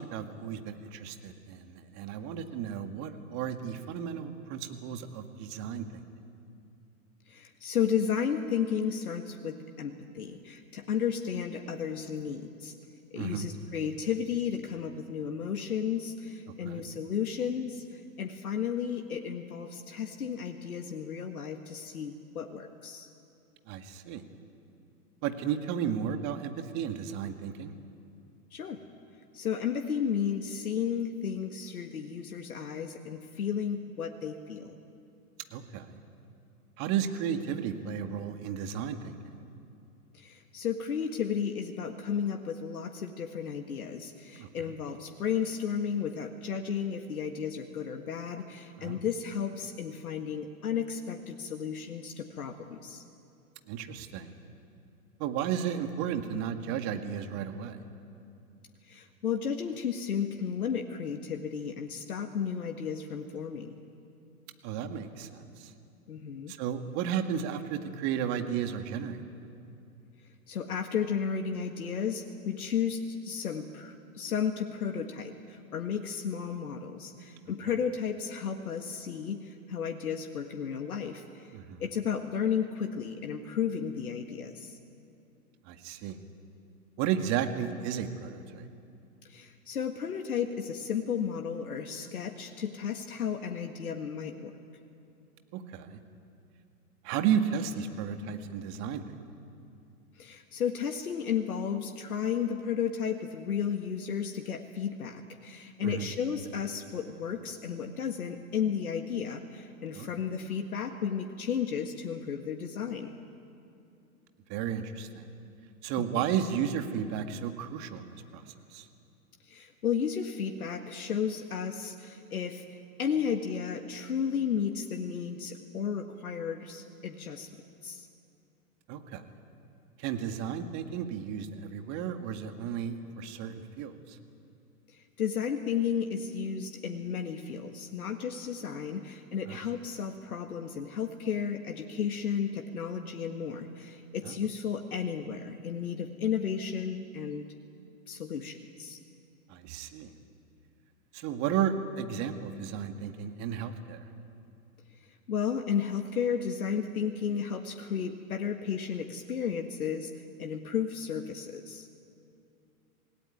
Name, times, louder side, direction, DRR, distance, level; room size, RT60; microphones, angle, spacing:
voice 1, 0.0-6.0 13.1-13.5 16.7-16.8 23.7-24.2 25.2-27.7 35.5-35.9 36.8-39.2 44.4-44.5 48.8-49.0 53.7-54.3 55.2-57.8 64.6-65.7 66.5-69.2 81.5-81.9 85.6-86.2 87.0-88.6 95.5-96.0 97.0-99.2 105.8-106.1 109.9-110.1 114.5-115.2 115.8-118.4 118.7-118.9 128.9-129.2 130.0-134.2 139.5-139.6 144.2-144.4 149.5-150.1 151.1-154.0, right 8 dB, 35° right, 6 dB, 2.1 m, -33 dB
voice 2, 7.3-12.7 13.1-23.1 28.5-28.8 29.3-34.8 40.1-53.0 56.3-56.4 56.7-56.8 58.9-63.8 66.1-66.5 70.5-81.5 81.8-84.8 89.2-94.5 100.2-113.1 116.0-116.2 119.5-122.6 123.0-127.5 127.8-128.1 134.9-147.5 148.1-149.0 155.3-160.1 160.4-161.9, left 7 dB, 75° left, 5 dB, 1.7 m, -33 dB
27.5 x 18.0 x 9.4 m, 2.6 s
hypercardioid pair, 110°, 45 cm